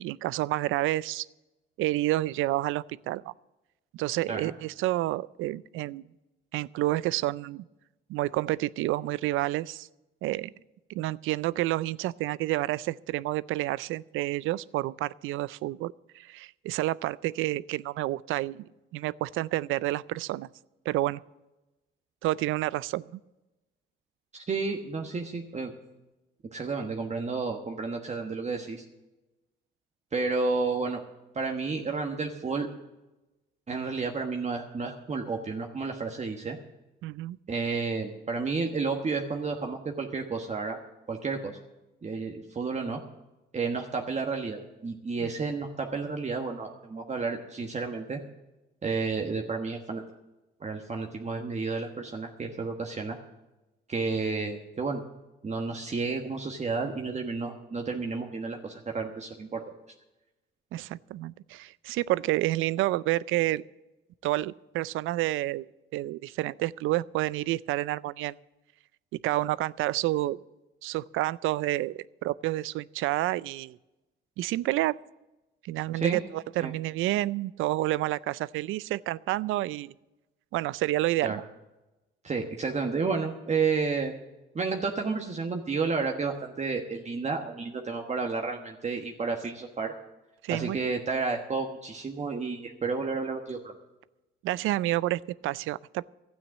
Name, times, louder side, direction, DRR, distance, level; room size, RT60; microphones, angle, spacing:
voice 1, 0.0-1.3 1.8-3.3 3.9-6.0 6.5-7.6 8.1-9.9 10.2-10.5 10.9-20.5 20.9-21.2 22.2-23.2 37.0-37.4 45.2-45.3 60.7-63.6 64.2-65.7 65.9-68.4 69.2-70.4 70.8-73.8 74.4-75.0 75.6-79.9 80.5-81.4 90.4-90.8 94.4-96.1, right 16 dB, 85° right, 21 dB, 0.4 m, -29 dB
voice 2, 24.3-25.7 26.5-28.8 30.1-31.0 31.3-32.7 33.7-36.6 37.5-40.8 41.1-41.6 42.0-43.0 43.5-48.2 48.8-50.0 50.6-53.2 53.9-55.0 55.4-59.6 75.9-76.2 76.6-76.7 81.2-81.4 82.2-84.1 84.5-89.9 90.5-93.7, right 4 dB, 35° right, 3 dB, 1.3 m, -31 dB
12.5 x 9.1 x 7.4 m, 1.0 s
cardioid pair, 90°, 20 cm